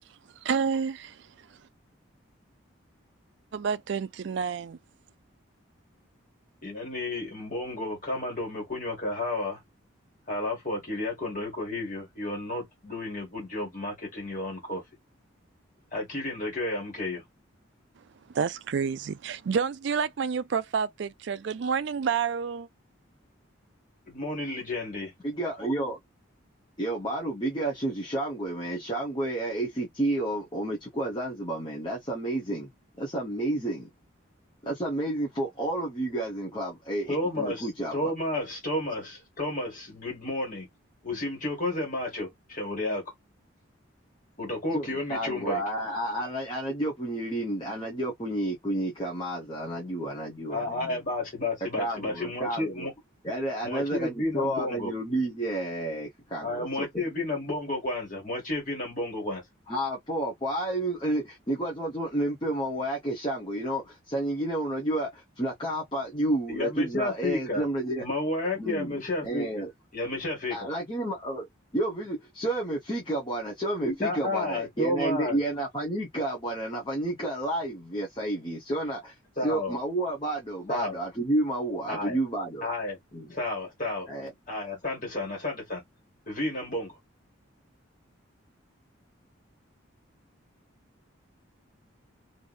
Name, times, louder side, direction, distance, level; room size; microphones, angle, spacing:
voice 1, 0.4-0.9 3.5-4.8 18.3-22.7, right 6 dB, 60° right, 0.3 m, -29 dB
voice 2, 6.6-9.6 10.3-14.8 15.9-17.2 24.1-25.1 37.1-40.7 41.0-43.0 44.4-45.6 50.5-52.9 53.6-54.9 56.4-59.4 66.5-67.6 68.0-69.7 69.9-70.6 73.8-75.4 79.4-79.8 80.7-81.0 81.9-82.2 82.6-83.0 83.3-84.1 84.5-85.8 86.3-87.0, left 2 dB, 40° left, 1.9 m, -31 dB
voice 3, 25.2-26.0 26.8-32.7 33.0-33.9 34.6-38.1 44.7-51.0 51.8-52.9 53.2-56.9 59.7-68.0 68.6-68.9 69.2-69.7 70.5-71.5 71.7-79.1 79.4-82.7 83.1-83.3 84.1-84.3, right 1 dB, 25° left, 0.9 m, -31 dB
3.4 x 2.7 x 2.4 m
head